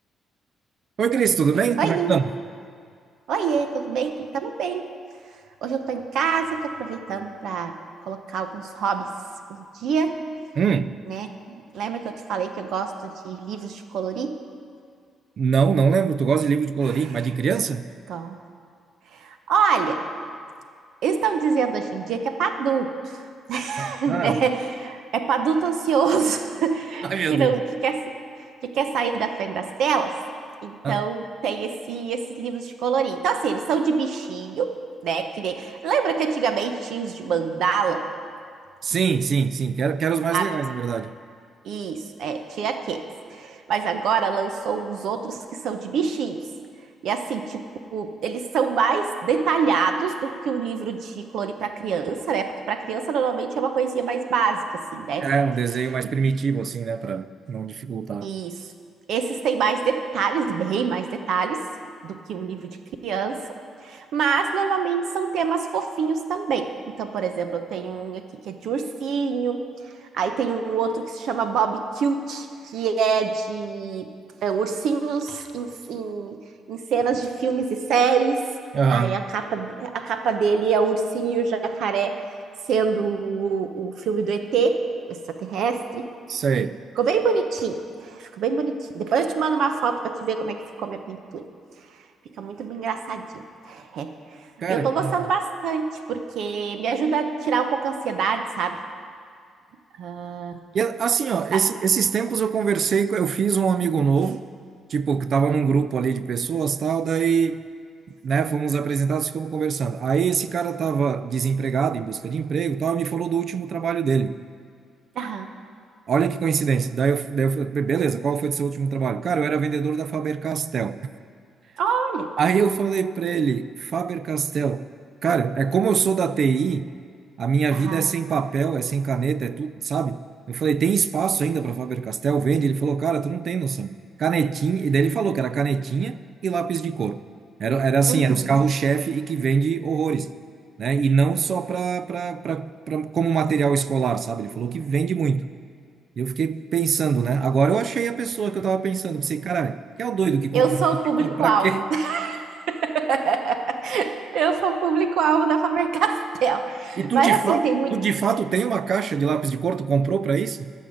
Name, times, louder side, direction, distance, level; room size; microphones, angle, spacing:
voice 1, 1.0-2.4 10.6-10.9 15.4-17.9 23.8-24.4 27.0-27.6 30.8-31.1 38.8-41.1 55.2-58.4 78.7-79.2 86.3-86.8 94.6-95.1 100.7-104.4 104.9-107.7 108.2-114.4 116.1-121.1 122.4-124.9 125.2-126.9 127.4-137.2 137.6-140.4 140.8-145.5 146.2-150.8 151.2-151.8 157.0-157.6 157.9-160.7, right 6 dB, 55° right, 0.4 m, -23 dB
voice 2, 1.8-2.1 3.3-4.8 5.6-7.8 8.1-9.1 9.5-10.2 11.1-14.4 18.1-18.4 19.2-20.0 21.0-23.2 23.5-28.1 28.6-30.1 30.6-34.7 35.0-38.0 40.3-40.5 41.6-43.0 43.3-46.4 47.0-47.6 47.9-55.3 58.2-58.7 59.1-61.6 62.0-62.8 63.0-63.4 63.8-69.6 70.1-74.1 74.4-76.4 76.7-78.5 78.9-82.1 82.7-84.8 85.1-86.1 87.0-91.4 92.4-94.1 94.7-98.8 100.0-100.6 101.5-101.6 115.2-115.5 121.8-122.3 127.7-128.0 138.1-138.5 150.5-157.9, right 6 dB, 75° right, 0.8 m, -25 dB
12.5 x 5.6 x 7.8 m
cardioid pair, 90°, 0 cm